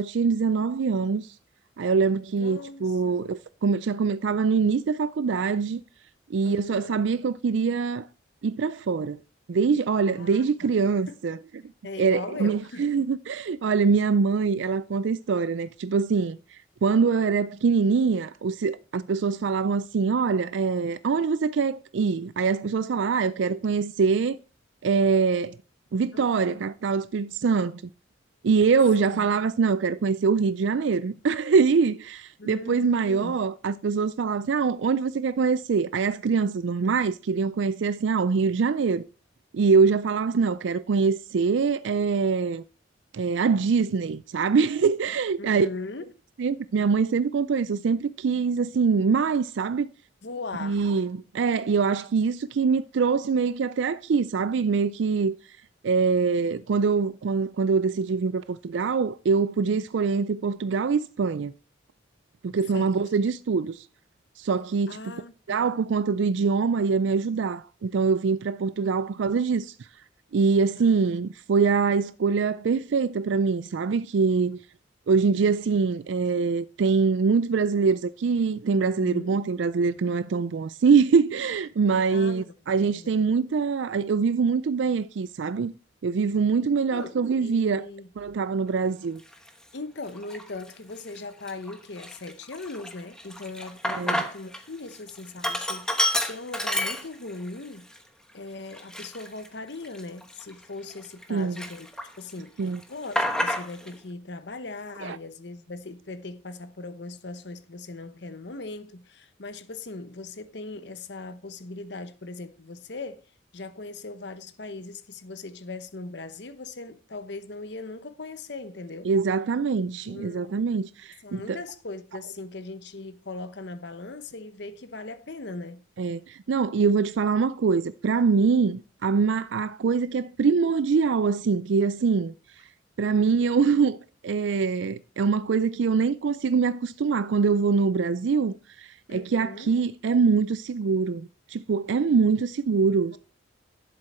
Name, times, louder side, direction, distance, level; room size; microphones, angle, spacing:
voice 1, 0.0-1.3 1.8-5.8 6.3-8.1 8.4-9.2 9.5-11.4 12.0-24.4 24.8-25.6 25.9-27.8 28.4-39.1 39.5-42.6 43.1-45.7 46.4-49.9 50.6-55.4 55.8-61.5 62.4-63.9 64.4-65.0 65.5-69.7 70.3-74.6 75.1-85.7 86.0-87.9 88.2-89.2 94.0-94.2 101.3-101.6 102.6-102.8 105.0-105.2 119.0-121.6 126.0-132.3 133.0-134.0 134.2-143.2, right 5 dB, 70° right, 0.4 m, -24 dB
voice 2, 2.4-3.2 6.4-7.0 10.1-10.7 11.1-11.2 11.8-12.9 26.1-26.6 29.0-29.2 32.4-33.4 45.4-46.1 50.2-50.8 62.7-62.9 64.9-65.8 68.8-68.9 70.8-70.9 78.7-79.4 82.1-83.2 86.9-88.1 89.7-97.9 98.3-101.9 102.2-113.3 113.5-119.1 120.0-120.5 121.2-125.8 139.1-139.8 143.1-143.2, left 3 dB, 60° left, 0.9 m, -39 dB
Sink (filling or washing), 89.3-89.5 90.2-90.7 91.1-91.2 91.5-94.6 94.9-97.5 97.9-98.0 98.7-101.2 101.5-102.3 102.6-104.0, left 1 dB, 5° left, 1.0 m, -30 dB
11.0 x 7.7 x 4.3 m
head